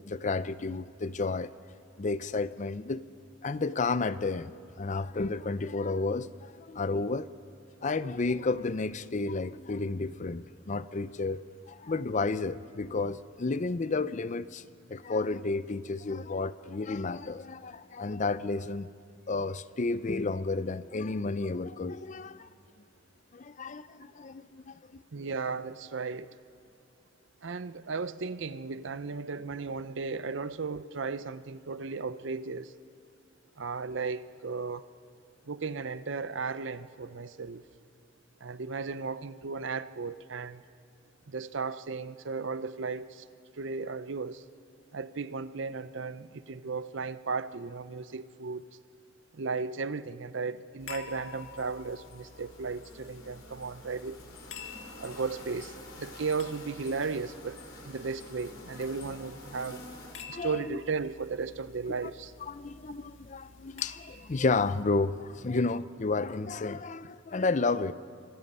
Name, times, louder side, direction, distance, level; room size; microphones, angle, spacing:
voice 1, 0.1-1.5 2.0-3.0 3.4-7.3 7.8-14.6 14.9-18.9 19.3-22.5 23.3-24.7 60.3-60.8 62.5-67.9, left 3 dB, 35° left, 0.5 m, -31 dB
voice 2, 25.1-26.4 27.4-32.7 33.6-34.8 35.5-37.6 38.4-40.6 41.3-43.2 43.6-44.4 44.9-48.6 49.3-54.2 55.0-57.6 57.8-59.8 60.3-62.3, right 4 dB, 60° right, 0.6 m, -35 dB
sound 1, 50.8-64.8, left 5 dB, 70° left, 1.8 m, -50 dB
sound 2, 51.1-60.2, left 2 dB, 85° left, 3.7 m, -49 dB
26.5 x 25.5 x 5.5 m
head